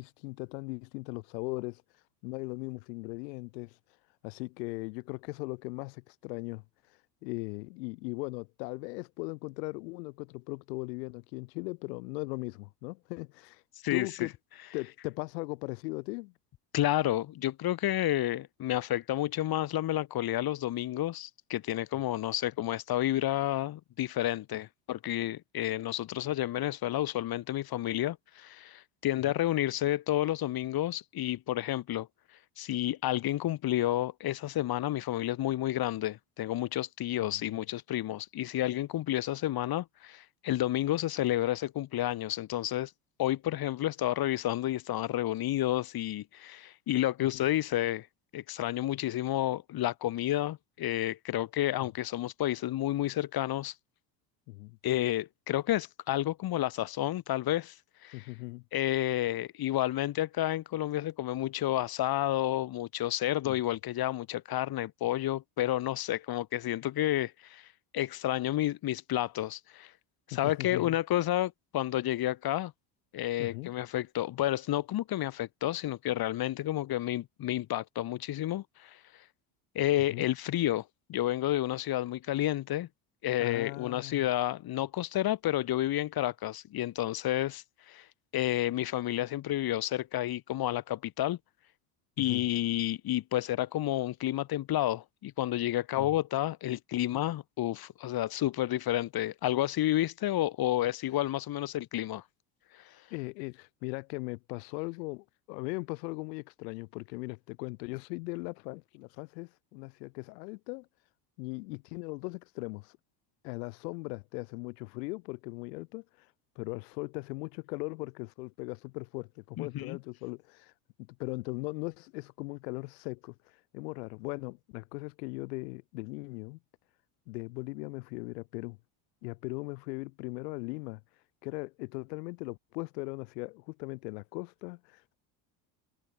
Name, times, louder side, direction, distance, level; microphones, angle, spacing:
voice 1, 0.0-1.8 2.2-3.7 4.2-6.6 7.2-13.6 13.9-14.3 14.7-16.3 29.3-29.4 37.2-37.6 54.5-54.8 58.1-58.6 70.3-71.0 73.4-73.7 80.1-80.3 83.4-84.3 92.2-92.5 96.0-96.1 103.1-110.9 111.4-113.0 113.4-116.3 116.6-120.7 121.0-123.3 123.7-126.6 127.3-128.8 129.2-131.0 131.4-135.2, left 28 dB, 80° left, 2.7 m, -39 dB
voice 2, 16.7-32.1 32.6-42.9 43.2-48.1 48.3-53.7 54.8-57.8 58.0-58.3 58.7-67.7 67.9-69.9 70.3-72.7 73.1-79.0 79.8-80.8 81.1-82.9 83.2-88.1 88.3-91.4 92.2-102.2 102.7-103.0 119.6-120.0, left 14 dB, 45° left, 1.8 m, -30 dB
supercardioid pair, 100°, 48 cm